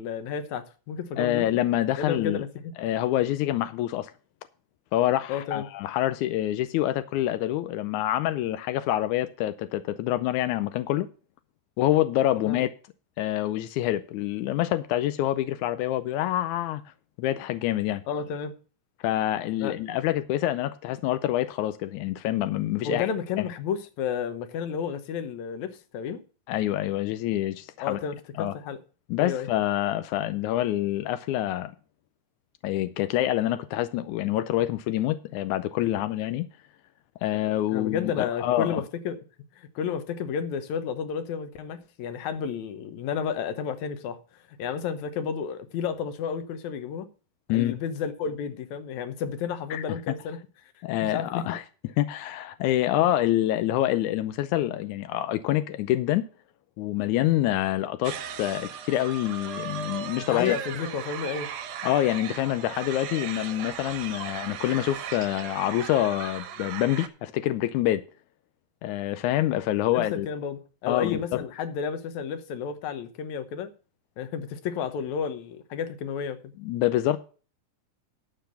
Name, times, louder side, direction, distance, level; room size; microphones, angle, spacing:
voice 1, 0.0-1.5 2.0-2.7 5.3-5.7 12.5-12.6 18.1-18.6 19.6-19.7 22.8-26.2 27.8-28.8 29.2-29.5 37.7-39.2 39.6-44.2 44.6-47.1 47.5-50.4 51.0-51.6 52.9-53.0 60.3-61.5 69.9-73.7 74.2-76.5, left 7 dB, 65° left, 2.0 m, -32 dB
voice 2, 1.2-2.4 2.8-4.1 4.9-11.1 11.8-12.7 13.2-16.8 17.2-18.0 19.0-23.1 23.4-23.5 26.5-28.0 28.4-28.5 29.1-31.7 32.6-36.4 37.2-38.8 47.5-47.7 49.7-50.1 50.8-51.6 52.0-56.3 56.8-60.6 61.8-68.0 68.8-70.3 70.9-71.4 76.6-77.2, left 13 dB, 85° left, 1.7 m, -26 dB
sound 1, 58.0-67.1, right 8 dB, 80° right, 2.7 m, -37 dB
11.5 x 5.9 x 6.8 m
omnidirectional pair, 4.1 m